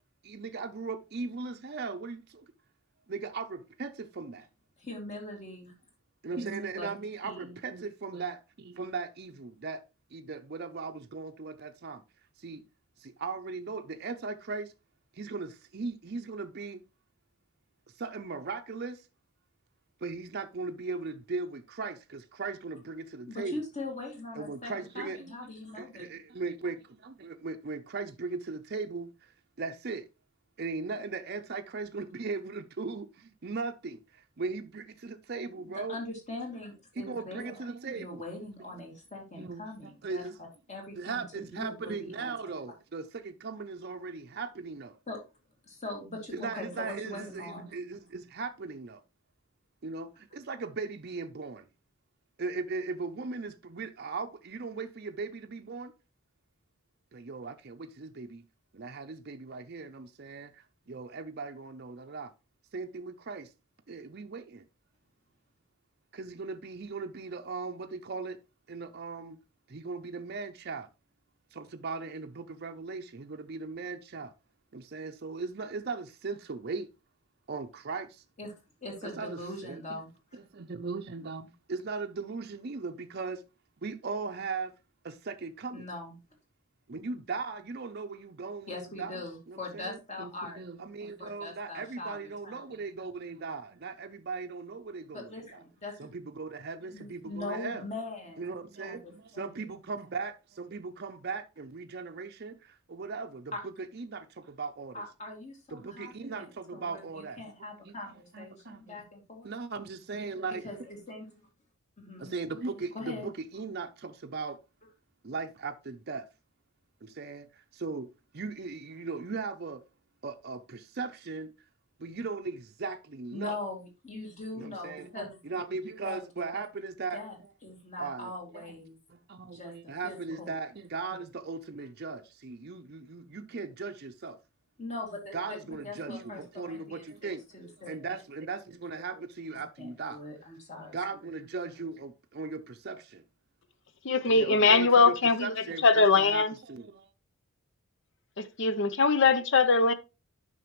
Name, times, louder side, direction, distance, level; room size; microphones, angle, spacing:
voice 1, 0.2-2.5 3.1-4.5 6.2-9.8 10.1-12.0 12.4-12.6 13.0-14.7 15.2-16.8 18.0-19.1 20.0-23.5 24.4-25.5 25.7-29.3 29.6-30.1 30.6-36.0 37.0-38.2 39.3-40.4 41.0-45.0 46.3-49.0 49.8-51.6 52.4-55.9 57.1-58.4 58.7-62.3 62.7-63.5 63.9-64.6 66.1-68.4 68.7-69.4 69.7-70.9 71.5-74.3 74.7-76.9 77.5-78.2 79.0-80.0 80.3-83.4 83.8-84.7 85.0-85.9 86.9-95.6 96.0-97.9 98.4-105.0 105.7-107.4 107.8-107.9 108.3-109.0 109.4-110.6 112.2-114.6 115.2-116.3 117.0-118.1 118.3-119.8 120.2-121.5 122.0-123.6 124.6-127.2 128.0-128.8 129.1-134.4 135.3-140.2 140.8-143.2 144.3-147.1, right 4 dB, 50° right, 0.5 m, -38 dB
voice 2, 4.8-5.8 6.3-6.5 6.7-6.9 7.2-7.5 23.3-26.0 35.6-37.6 37.9-40.2 40.7-41.2 41.5-42.3 45.1-45.2 45.6-47.8 78.4-78.5 78.8-80.1 85.7-86.2 88.7-90.6 91.0-92.6 95.1-96.1 96.9-98.5 98.8-99.5 103.5-103.6 104.9-109.5 110.4-111.5 112.0-112.3 112.9-113.3 123.3-125.4 126.0-126.2 127.1-127.4 127.6-129.0 129.5-130.5 134.8-138.1 139.8-140.9, left 2 dB, 35° left, 2.5 m, -41 dB
voice 3, 144.0-146.5 148.4-149.9, left 4 dB, 55° left, 0.7 m, -22 dB
9.1 x 5.8 x 3.0 m
head